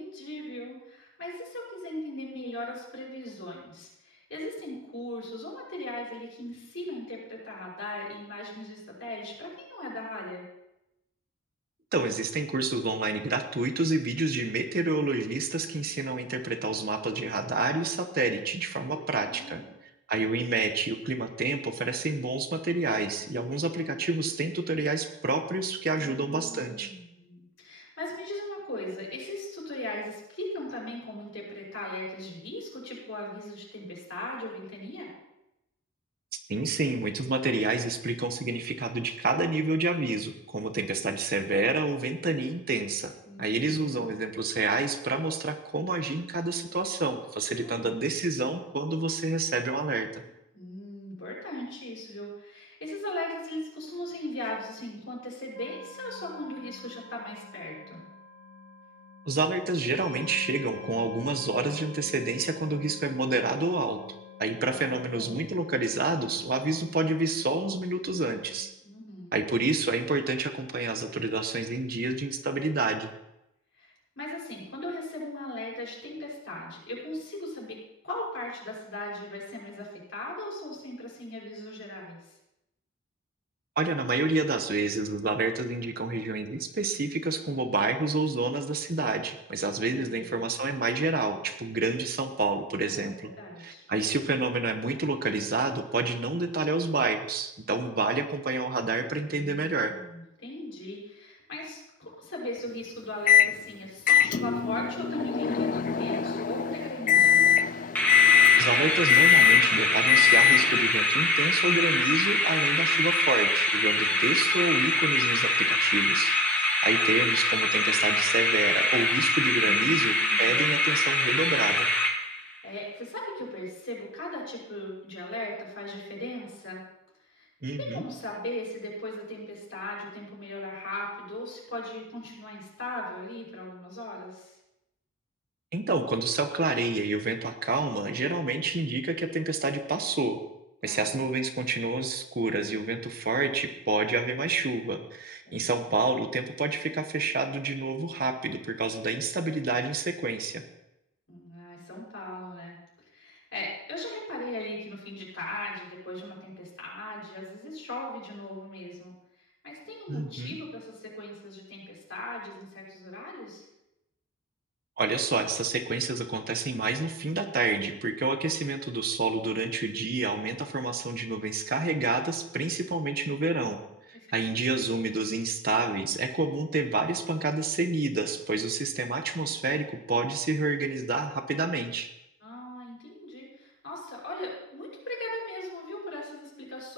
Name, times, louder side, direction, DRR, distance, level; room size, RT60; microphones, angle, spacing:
voice 1, 0.0-10.4 18.9-19.7 26.0-35.1 43.2-44.1 47.5-48.0 50.5-58.0 64.7-65.4 68.8-69.3 73.8-77.8 78.0-82.3 89.8-90.5 92.9-93.9 99.2-107.4 114.0-114.2 119.6-120.8 122.6-126.8 127.3-127.5 127.8-134.5 140.8-141.1 145.4-145.9 151.3-152.8 153.1-159.1 159.6-163.6 174.4-174.9 182.4-186.9, left 1 dB, 65° left, -4 dB, 5.9 m, -38 dB
voice 2, 11.9-19.6 20.1-26.9 36.5-43.1 43.4-50.2 59.3-64.0 64.4-68.7 69.3-73.1 83.8-93.3 93.6-99.9 108.6-121.9 127.6-128.0 135.7-140.4 140.8-150.6 160.1-160.6 165.0-173.8 174.1-182.1, right 3 dB, 45° right, 7 dB, 1.1 m, -29 dB
sound 1, 55.5-68.6, left 5 dB, 75° right, 6.2 m, -47 dB
Microwave oven, 103.3-103.5 104.1-110.9, left 9 dB, 40° left, 0.4 m, -22 dB
sound 2, 107.9-122.6, left 1 dB, 10° left, 1.9 m, -24 dB
17.0 x 10.5 x 4.3 m, 0.87 s
head